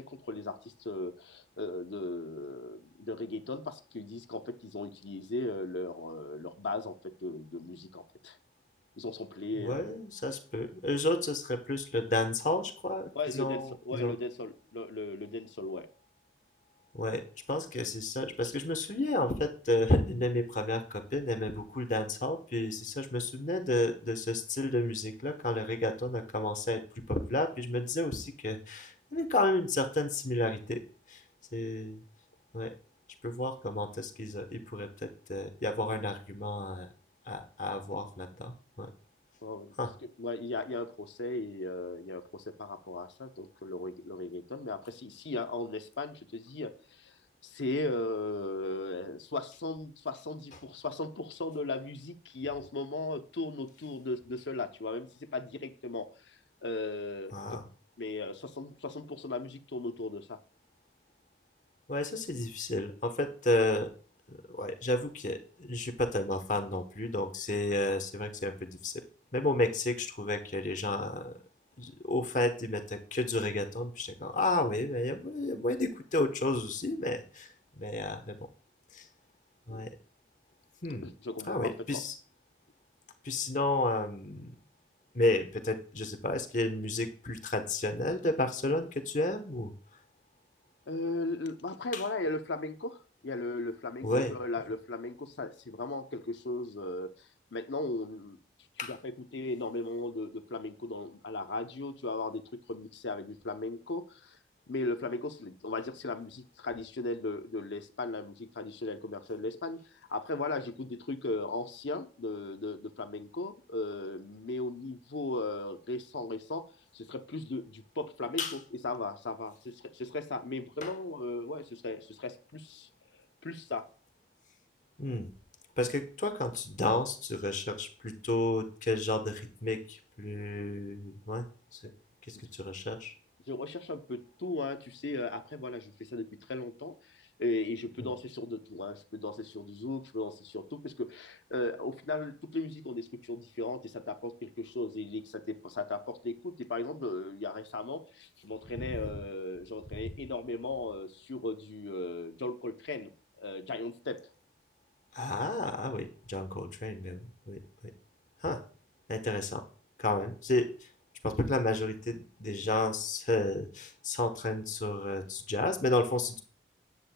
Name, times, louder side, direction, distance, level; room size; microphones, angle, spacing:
voice 1, 0.0-8.4 9.0-9.9 13.2-15.9 39.4-39.7 40.0-47.1 47.4-56.1 56.6-57.6 58.0-60.4 79.7-79.8 81.0-82.0 90.9-93.0 93.2-97.1 97.5-98.4 98.8-104.4 104.7-109.8 110.1-116.7 116.9-122.9 123.4-123.9 133.5-136.9 137.4-153.1 153.4-154.2, left 2 dB, 90° left, 0.8 m, -37 dB
voice 2, 9.5-14.1 16.9-26.8 27.1-30.8 31.1-31.2 31.5-32.0 32.5-32.8 33.2-36.9 37.3-38.9 39.8-39.9 57.3-57.6 61.9-63.9 64.3-69.0 69.3-71.4 71.8-77.5 77.8-78.4 78.9-79.1 79.7-79.9 80.8-81.1 81.4-82.1 83.2-84.5 85.1-89.7 91.9-92.0 94.0-94.3 98.8-98.9 118.4-118.5 120.8-120.9 125.0-125.3 125.8-131.5 131.7-131.8 132.3-133.1 138.0-138.1 148.8-149.0 155.1-157.6 158.4-158.6 159.1-159.6 160.0-160.9 161.2-166.4, left 2 dB, 45° left, 1.1 m, -32 dB
13.5 x 9.7 x 2.3 m
head